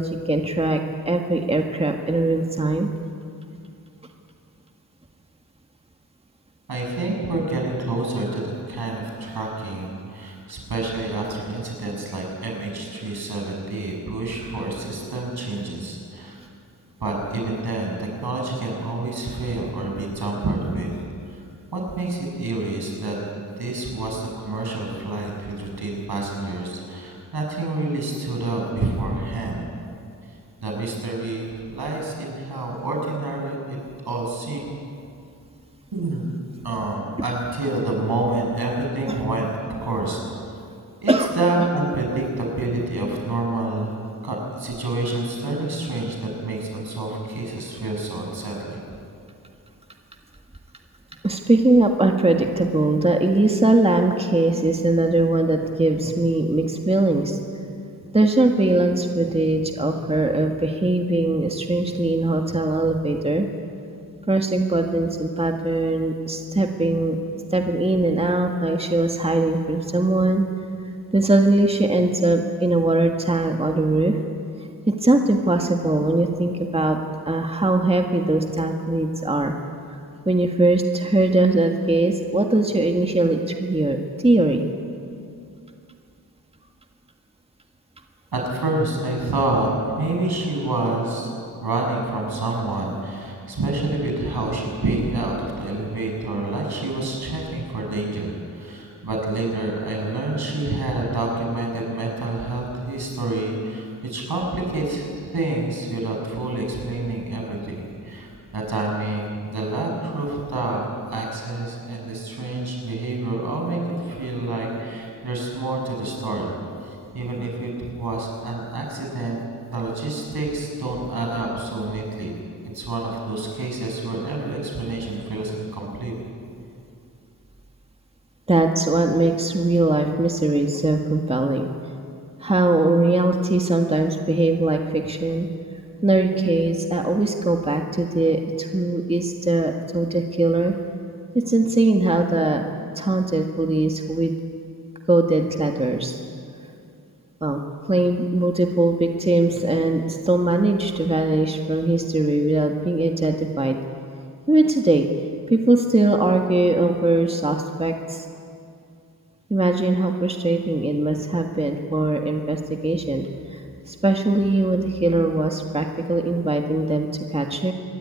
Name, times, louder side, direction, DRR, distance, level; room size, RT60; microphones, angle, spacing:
voice 1, 0.0-2.9 39.1-39.2 41.1-41.3 51.2-57.5 58.1-63.5 64.3-67.2 67.5-70.4 71.1-74.2 74.9-77.0 77.3-79.6 80.3-84.0 84.2-84.6 128.5-131.7 132.4-135.5 136.0-140.8 141.3-142.6 142.9-144.3 145.1-146.2 147.4-153.8 154.5-155.1 155.5-158.3 159.5-167.7, right 2 dB, 15° right, 4 dB, 1.7 m, -21 dB
voice 2, 6.7-16.4 17.0-21.4 21.7-23.2 23.6-29.7 30.6-33.8 34.0-34.6 35.9-36.3 36.6-40.2 41.0-44.0 44.2-48.8 88.3-91.3 91.6-110.8 111.1-122.4 122.7-126.1, right 2 dB, 80° right, 0 dB, 7.1 m, -27 dB
26.0 x 22.0 x 9.7 m, 2.5 s
wide cardioid pair, 110°, 37 cm